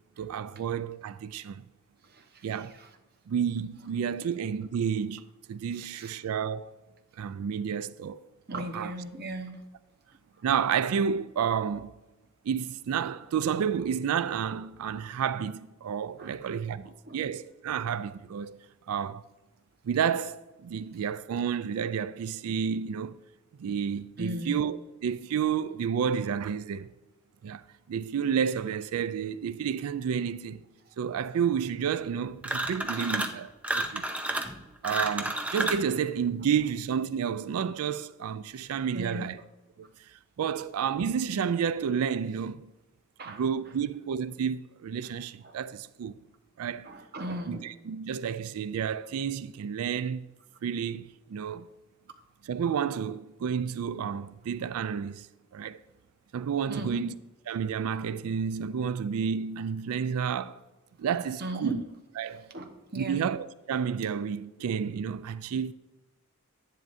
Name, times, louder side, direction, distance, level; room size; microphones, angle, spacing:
voice 1, 0.2-1.6 2.4-2.8 3.3-6.7 7.2-8.2 8.5-8.9 10.4-11.9 12.5-18.6 18.9-19.2 19.8-23.2 23.6-24.8 25.0-26.9 27.4-27.6 27.9-30.7 31.0-34.1 34.8-39.4 39.8-39.9 40.4-42.7 43.3-46.2 46.6-46.9 47.5-50.3 50.6-51.7 52.4-55.3 55.5-55.8 56.3-57.1 57.5-60.6 61.0-61.8 62.2-62.5 63.0-65.7, right 7 dB, 85° right, 0.3 m, -30 dB
voice 2, 2.1-2.5 2.8-2.9 5.9-6.1 8.5-9.6 16.2-16.6 17.1-17.2 24.2-24.6 38.9-39.3 43.2-43.4 45.4-45.6 46.8-47.7 56.7-57.0 61.4-61.8 62.5-63.2, right 1 dB, 45° right, 1.0 m, -36 dB
sound 1, 32.4-33.4 33.6-35.9, right 1 dB, 5° right, 0.5 m, -31 dB
10.5 x 9.2 x 2.7 m
head